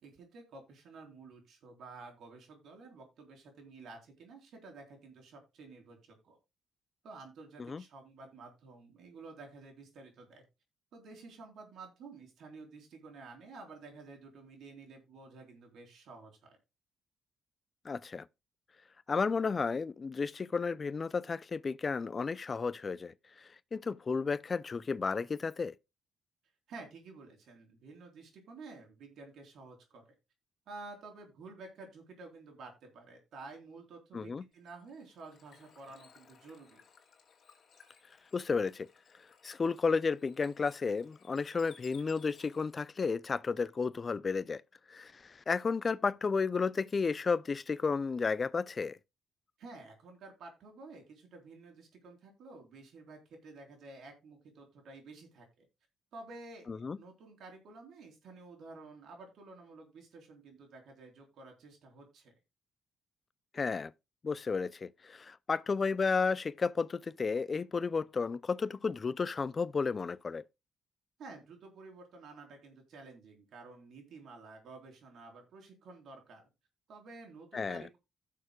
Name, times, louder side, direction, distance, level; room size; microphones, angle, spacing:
voice 1, 0.0-6.4 7.0-10.4 10.9-16.6 26.7-30.0 30.7-36.8 49.6-55.7 56.1-56.7 57.0-62.3 71.2-76.4 76.9-78.0, right 3 dB, 70° right, 3.8 m, -51 dB
voice 2, 17.8-18.3 19.1-25.7 34.1-34.4 38.3-38.9 39.4-44.6 44.9-49.0 56.7-57.0 63.5-63.9 64.2-70.4 77.5-77.9, left 5 dB, 35° left, 0.4 m, -33 dB
Bird / Water, 34.5-43.0, left 6 dB, 55° left, 2.3 m, -61 dB
16.5 x 6.6 x 2.3 m
cardioid pair, 90°, 0 cm